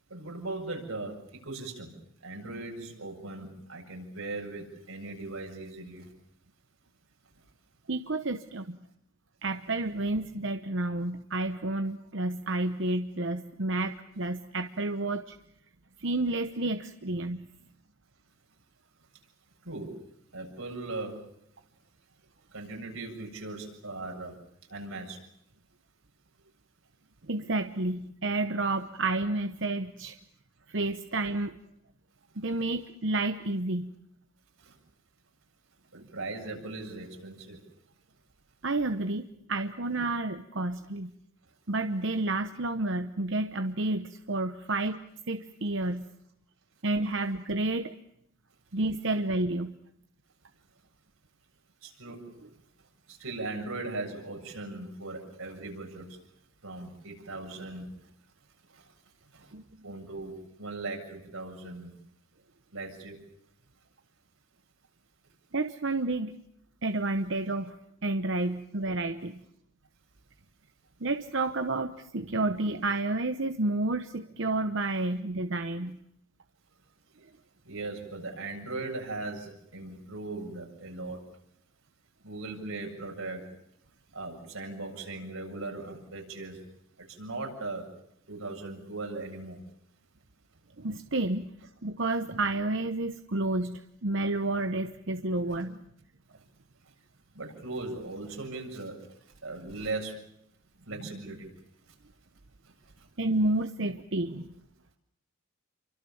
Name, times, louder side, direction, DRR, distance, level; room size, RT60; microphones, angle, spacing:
voice 1, 0.1-1.1 1.5-1.9 2.2-6.0 19.7-19.9 20.3-21.2 22.5-24.3 24.7-25.2 36.1-37.6 51.8-52.2 53.2-56.1 56.6-57.9 59.8-61.9 62.7-63.1 77.7-81.2 82.2-83.4 84.1-86.6 87.2-87.8 88.3-89.6 97.4-98.9 99.4-100.1 100.9-101.5, right 2 dB, 90° right, 2 dB, 7.5 m, -38 dB
voice 2, 7.9-8.8 9.4-15.4 16.0-17.4 27.3-30.2 30.7-31.6 32.4-33.9 38.6-41.1 41.7-45.0 45.3-46.1 46.8-47.9 48.7-49.8 59.5-59.6 65.5-66.3 66.8-67.8 68.0-69.4 71.0-76.0 90.8-91.5 91.8-95.8 103.2-104.5, right 2 dB, 60° right, 8 dB, 1.0 m, -30 dB
28.5 x 24.5 x 7.1 m, 0.76 s
head